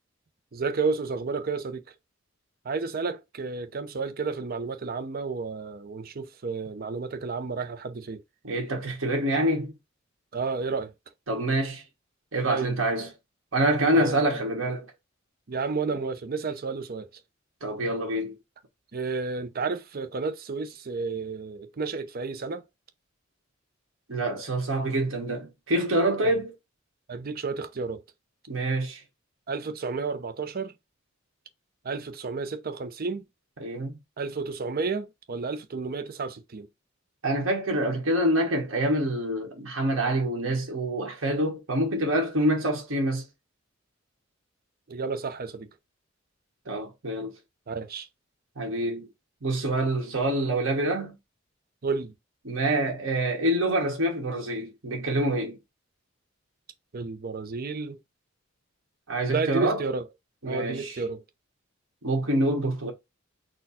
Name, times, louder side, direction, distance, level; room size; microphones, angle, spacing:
voice 1, 0.5-1.8 2.6-8.2 10.3-10.9 12.4-13.1 13.9-14.4 15.5-17.1 18.9-22.6 27.1-28.0 29.5-30.7 31.8-33.3 34.2-36.7 44.9-45.7 47.7-48.1 51.8-52.1 56.9-58.0 59.3-60.1 60.5-61.2, right 4 dB, 50° right, 0.6 m, -31 dB
voice 2, 8.4-9.7 11.3-11.8 12.3-13.1 13.5-14.9 17.6-18.3 24.1-26.5 28.5-29.0 33.6-34.0 37.2-43.3 46.6-47.3 48.6-49.1 49.4-51.2 52.4-55.6 59.1-59.8 60.4-60.9 62.0-62.9, right 1 dB, 90° right, 1.4 m, -26 dB
4.3 x 2.3 x 4.1 m
head